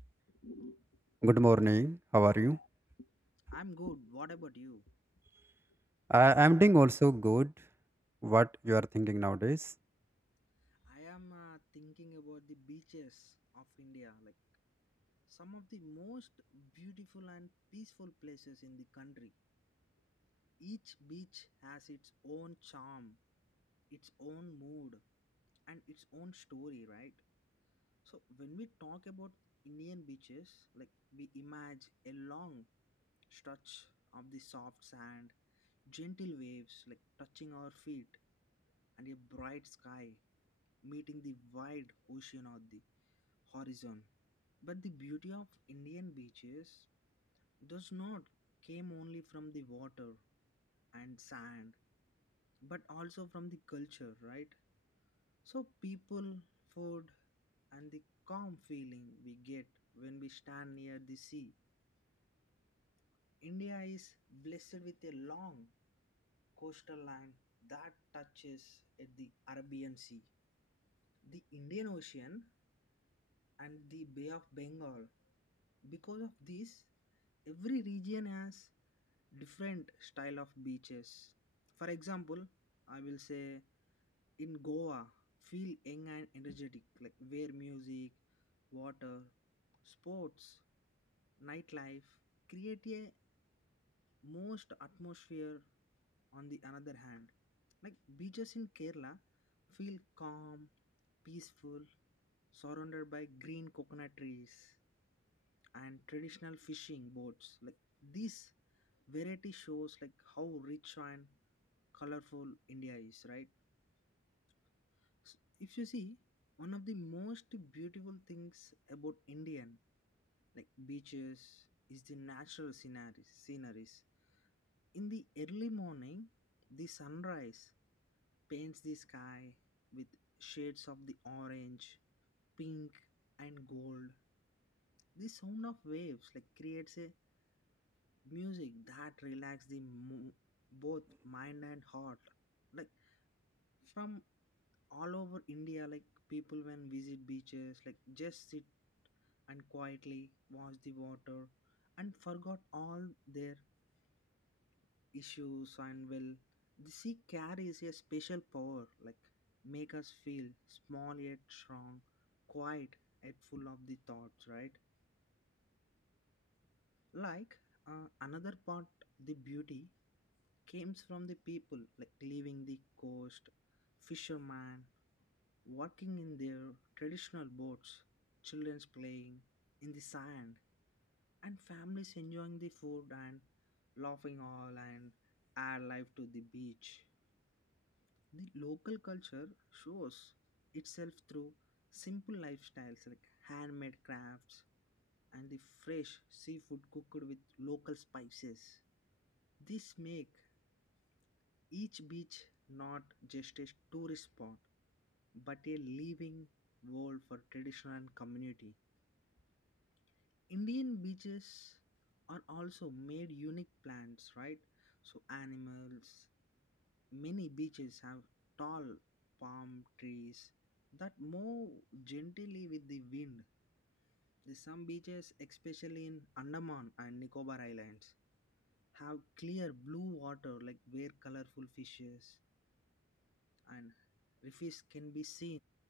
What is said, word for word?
Good morning. How are you? I'm good. What about you? I am doing also good. What you are thinking nowadays? I am uh, thinking about the beaches of India, like some of the most beautiful and peaceful places in the country. Each beach has its own charm, its own mood, and its own story, right? So, when we talk about Indian beaches, like we imagine a long stretch of the soft sand, gentle waves like touching our feet, and a bright sky meeting the wide ocean or the horizon. But the beauty of Indian beaches does not came only from the water and sand, but also from the culture, right? So people, food, and the calm feeling we get when we stand near the sea. India is blessed with a long coastal line that touches at the Arabian Sea, the Indian Ocean, and the Bay of Bengal. Because of this, every region has different style of beaches. For example, I will say in Goa, feel young and energetic, like where music, water, sports, nightlife create a most atmosphere. On the another hand, like beaches in Kerala feel calm, peaceful, surrounded by green coconut trees and traditional fishing boats. Like this variety shows like how rich and colorful India is, right? S- if you see, one of the most beautiful things about Indian like beaches is the natural sceneries sceneries in the early morning. The sunrise paints the sky with shades of the orange, pink, and gold. The sound of waves like creates a music that relax the mo- both mind and heart. Like from all over India, like people when visit beaches like just sit and quietly watch the water and forgot all their issues. And well, the sea carries a special power, like make us feel small yet strong, quiet yet full of the thoughts, right? Like uh, another part, the beauty comes from the people like leaving the coast, fishermen working in their traditional boats, children playing in the sand, and families enjoying the food and laughing all and add life to the beach. The local culture shows itself through simple lifestyles like handmade crafts and the fresh seafood cooked with local spices. This make each beach not just a tourist spot but a living world for tradition and community. Indian beaches are also made unique plants, right? So animals, many beaches have tall palm trees that move gently with the wind. The some beaches, especially in Andaman and Nicobar Islands, have clear blue water like where colorful fishes and reefs can be seen.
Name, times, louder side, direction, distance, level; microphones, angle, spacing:
voice 1, 0.3-0.8 2.5-2.6 3.0-3.1 3.5-4.9 10.9-14.3 15.3-19.3 20.6-23.2 23.9-25.0 25.7-27.1 28.1-29.4 29.6-32.7 33.3-35.3 35.9-38.1 39.0-40.2 40.8-42.8 43.5-44.0 44.6-46.8 47.6-48.3 48.6-50.2 50.9-51.7 52.6-54.5 55.5-56.5 56.8-57.2 57.7-61.5 63.4-65.7 66.6-70.2 71.2-72.5 73.6-75.1 75.8-76.8 77.5-78.7 79.3-81.3 81.8-82.5 82.9-83.7 84.4-85.1 85.4-88.2 88.7-89.3 89.8-90.6 91.4-92.2 92.5-93.1 94.2-95.7 96.3-97.3 97.8-99.2 99.7-100.7 101.2-101.9 102.5-104.7 105.7-107.8 108.0-108.5 109.1-111.4 111.9-113.5 115.3-116.2 116.6-119.8 120.5-121.6 121.9-124.0 124.9-126.3 126.7-127.7 128.5-129.6 129.9-130.1 130.4-132.0 132.6-133.0 133.4-134.2 135.2-137.1 138.2-140.4 140.7-142.2 142.7-142.9 143.8-144.2 144.9-148.7 149.5-151.5 152.0-153.7 155.1-156.4 156.8-159.1 159.6-162.0 162.5-163.0 163.2-164.8 167.1-167.5 167.9-168.9 169.2-169.9 170.7-173.4 174.0-174.9 175.7-178.0 178.4-179.5 179.8-180.6 181.4-183.4 184.0-185.1 185.6-187.0 188.3-190.3 190.7-191.5 191.9-194.6 195.3-198.8 199.6-200.3 201.7-204.6 205.3-206.5 206.8-208.7 210.5-211.8 212.3-214.6 215.0-216.3 217.1-218.3 218.6-219.0 219.4-220.5 220.9-223.4 224.5-228.1 228.9-232.4 233.7-233.9 234.4-235.6, left 2 dB, 90° left, 2.1 m, -47 dB
voice 2, 1.2-2.6 6.1-7.5 8.2-9.7, right 1 dB, 15° right, 0.5 m, -26 dB
head